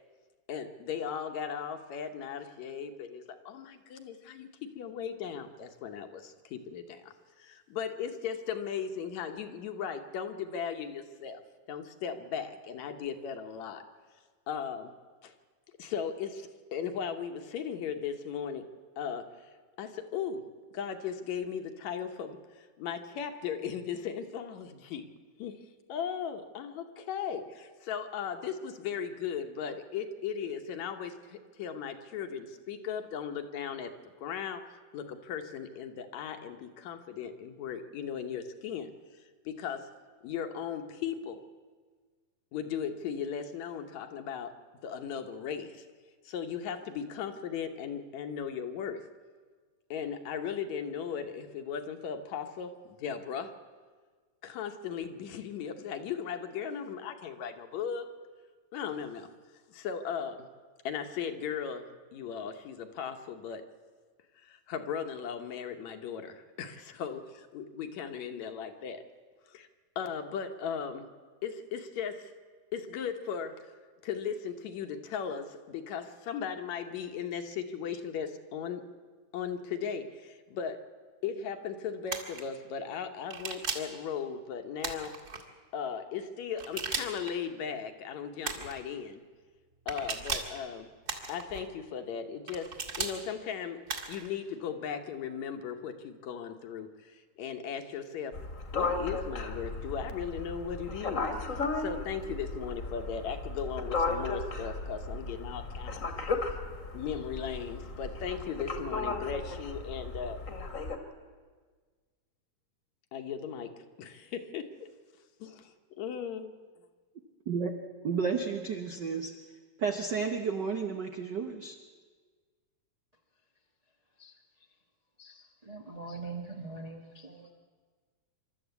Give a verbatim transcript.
And they all got all fat and out of shape, and it's like, oh my goodness, how you keep your weight down? That's when I was keeping it down. But it's just amazing how you, you're right, don't devalue yourself. Don't step back, and I did that a lot. Um, so it's, and while we were sitting here this morning, uh, I said, ooh, God just gave me the title for my chapter in this anthology. Oh, okay. So uh, this was very good, but it, it is. And I always t tell my children, speak up, don't look down at the ground, look a person in the eye and be confident in where, you know, in your skin, because your own people would do it to you less known, talking about the, another race. So you have to be confident and, and know your worth. And I really didn't know it if it wasn't for Apostle Deborah constantly beating me upside. You can write, but girl, no, I can't write no book. No, no, no. So, uh, and I said, girl, you all, she's apostle, but her brother-in-law married my daughter. So we, we kind of in there like that. Uh, but um, it's, it's just, it's good for, to listen to you to tell us, because somebody might be in that situation that's on, on today. But it happened to the best of us, but I, I went that road, but now uh, it's still, I'm kind of laid back. I don't jump right in. Uh, but um, I thank you for that. It just, you know, sometimes you need to go back and remember what you've gone through and ask yourself, what is my worth? Do I really know what it is? So thank you this morning for that. I could go on with some more stuff because I'm getting all kinds of memory lanes. But thank you this morning. Bless you. And uh, I give the mic. mm. Bless you too, sis. Pastor Sandy, good morning. The mic is yours. Good morning. Good morning, King.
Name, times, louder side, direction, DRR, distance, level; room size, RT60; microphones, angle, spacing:
voice 1, 0.5-11.4 11.7-13.8 14.5-14.9 15.2-15.3 15.8-18.7 19.0-19.5 19.8-25.1 25.4-25.6 25.9-38.9 39.5-39.9 40.2-41.4 42.5-44.6 44.8-45.9 46.2-49.0 49.9-53.5 54.4-58.1 58.7-59.3 59.7-60.5 60.8-63.6 64.3-69.0 69.5-69.7 70.0-71.1 71.4-72.3 72.7-73.7 74.0-78.8 79.3-80.8 81.2-85.1 85.7-89.2 89.9-90.9 91.3-93.8 94.1-98.4 98.7-101.3 101.8-106.2 106.9-110.4 113.1-113.7 114.0-114.9 115.4-116.6, left 7 dB, 70° left, 7 dB, 2.3 m, -37 dB
sound 1, 82.1-82.4 83.3-84.0 84.8-85.4 86.6-87.3 88.4-88.8 89.9-90.6 91.1-91.6 92.5-93.2 93.9-94.3, right 4 dB, 35° right, 2.2 m, -36 dB
Ort des Treffens, 98.3-111.0, left 3 dB, 35° left, 1.5 m, -35 dB
voice 2, 118.0-119.3 119.8-121.8, right 5 dB, 80° right, 5 dB, 0.9 m, -32 dB
voice 3, 125.2-127.5, right 3 dB, 60° right, 1 dB, 0.4 m, -43 dB
26.5 x 12.5 x 8.2 m, 1.5 s
omnidirectional pair, 3.5 m